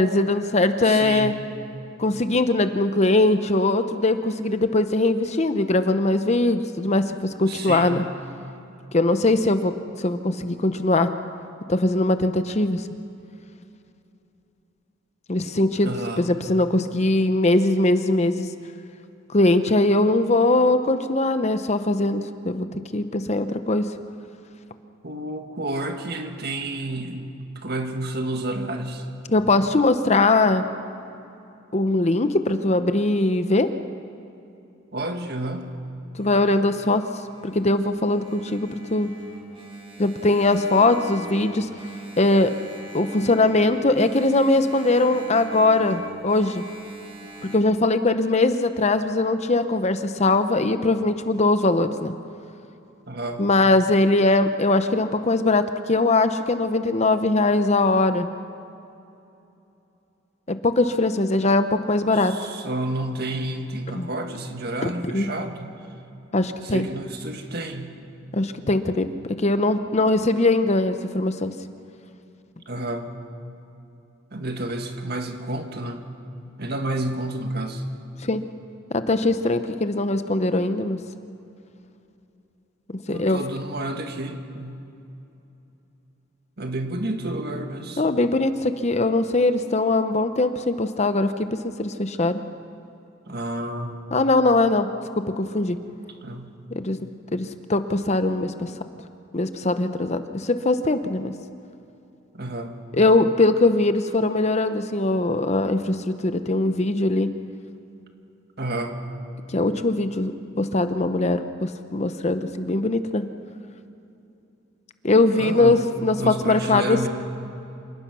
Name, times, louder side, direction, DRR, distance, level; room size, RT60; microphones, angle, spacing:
voice 1, 0.0-1.3 2.0-8.0 8.9-11.1 11.7-12.8 15.3-15.9 16.2-18.5 19.3-23.9 29.3-30.6 31.7-33.7 36.1-37.0 37.4-39.1 40.0-41.7 42.2-42.5 42.9-46.6 47.5-52.1 53.4-58.3 60.5-62.3 63.9-64.1 64.8-65.3 66.3-66.9 68.3-69.1 69.4-71.5 78.2-78.4 78.9-81.0 83.1-83.4 88.0-92.4 94.1-94.9 95.4-95.8 96.7-97.0 97.3-98.7 99.3-101.3 102.9-107.3 109.5-113.2 115.0-117.0, left 2 dB, 35° left, 9 dB, 0.8 m, -21 dB
voice 2, 0.8-1.4 7.5-8.1 15.8-16.3 25.0-27.3 27.6-29.1 34.9-35.7 53.1-53.5 62.1-65.8 66.6-67.9 72.7-73.1 74.3-76.1 76.6-77.8 83.1-84.8 86.6-88.1 93.3-94.0 96.2-96.5 102.3-102.8 108.6-109.0 115.4-115.8 116.2-117.1, right 1 dB, 50° right, 5 dB, 1.8 m, -30 dB
Engine, 36.2-47.6, right 2 dB, 25° right, 2.4 m, -41 dB
27.5 x 18.5 x 6.2 m, 2.8 s
head